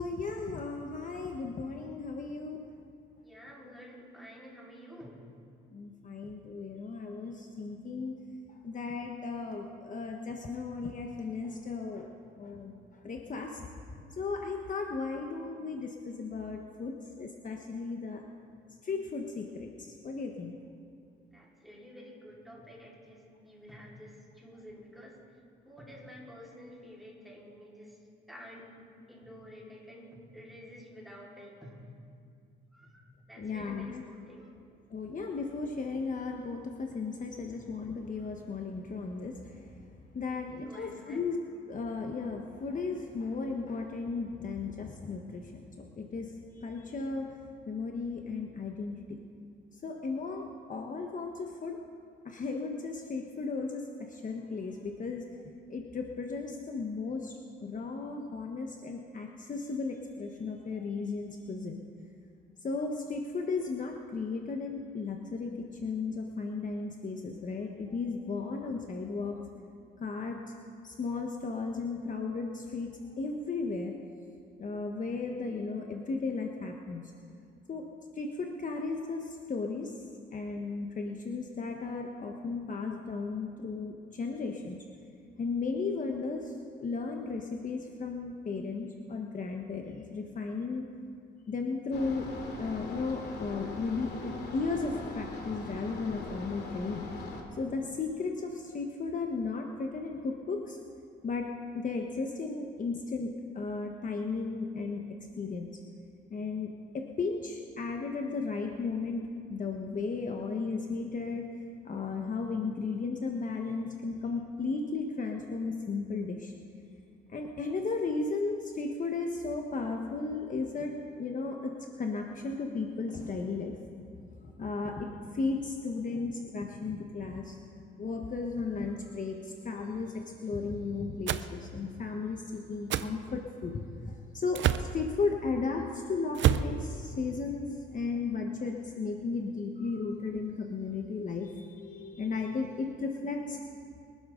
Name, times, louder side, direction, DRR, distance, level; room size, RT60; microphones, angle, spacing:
voice 1, 0.0-2.6 5.7-8.1 8.6-12.1 12.4-13.6 14.2-18.2 18.8-20.5 33.4-34.0 34.9-39.7 40.1-41.4 41.7-47.3 47.7-49.2 49.8-51.8 52.2-55.3 55.7-57.4 57.6-61.8 62.6-69.4 70.0-70.4 70.8-72.9 73.2-73.9 74.6-77.1 77.7-77.9 78.2-79.9 80.3-84.8 85.4-86.5 86.8-90.9 91.5-92.3 92.6-97.1 97.6-100.8 101.2-101.5 101.7-105.0 105.4-105.7 106.3-111.5 111.8-116.5 117.3-120.9 121.2-123.7 124.4-127.6 128.0-130.1 130.4-143.6, left 4 dB, 40° left, 2 dB, 1.2 m, -35 dB
voice 2, 3.2-5.2 21.3-25.2 25.6-28.0 28.3-28.7 29.1-31.8 32.7-34.5 38.2-38.3 40.3-41.2, equal, ahead, -5 dB, 4.4 m, -50 dB
sound 1, 91.9-97.4, left 3 dB, 55° left, 2.6 m, -41 dB
sound 2, 131.3-131.5 132.9-133.1 134.5-134.9 136.3-136.7, right 11 dB, 70° right, 0.6 m, -26 dB
23.5 x 12.0 x 3.9 m, 2.5 s
cardioid pair, 90°, 20 cm